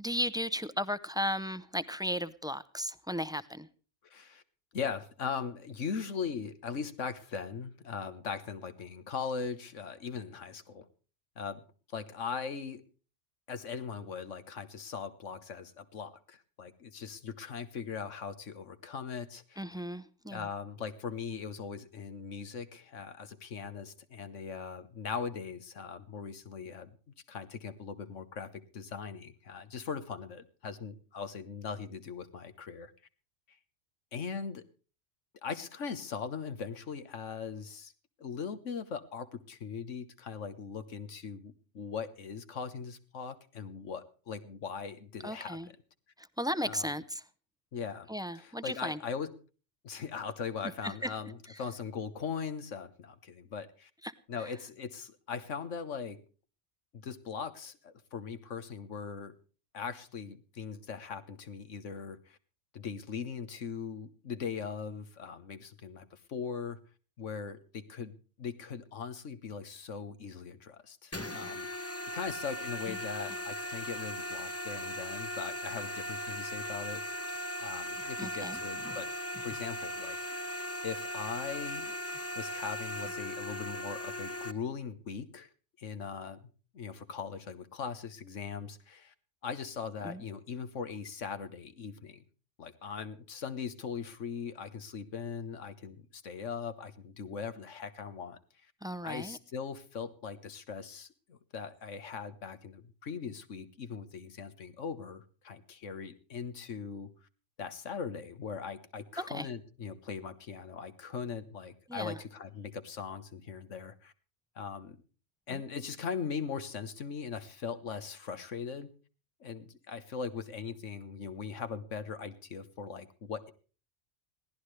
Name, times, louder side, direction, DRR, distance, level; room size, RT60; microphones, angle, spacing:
voice 1, 0.0-3.7 19.6-20.4 45.2-45.7 46.2-47.2 48.1-49.0 50.8-51.1 54.0-54.1 78.2-78.6 90.0-90.2 98.8-99.4 109.3-109.5 111.9-112.2 115.5-115.6, equal, 5° right, 13 dB, 0.5 m, -35 dB
voice 2, 4.0-4.4 4.7-10.9 11.4-11.6 11.9-12.8 13.5-19.6 20.3-27.0 27.3-32.9 34.1-34.6 35.4-37.9 38.2-45.6 46.6-46.9 47.7-48.1 48.3-49.3 49.8-53.9 54.3-56.2 56.9-59.3 59.7-62.4 62.7-66.8 67.2-77.0 77.3-79.1 79.4-80.5 80.8-81.9 82.3-85.5 85.8-86.4 86.7-89.1 89.4-92.2 92.6-98.7 99.0-107.1 107.6-114.1 114.5-115.0 115.5-118.9 119.4-123.5, left 6 dB, 90° left, 9 dB, 1.6 m, -40 dB
sound 1, 71.1-84.5, left 1 dB, 15° left, 0.9 m, -38 dB
22.0 x 16.5 x 3.3 m, 0.38 s
omnidirectional pair, 1.2 m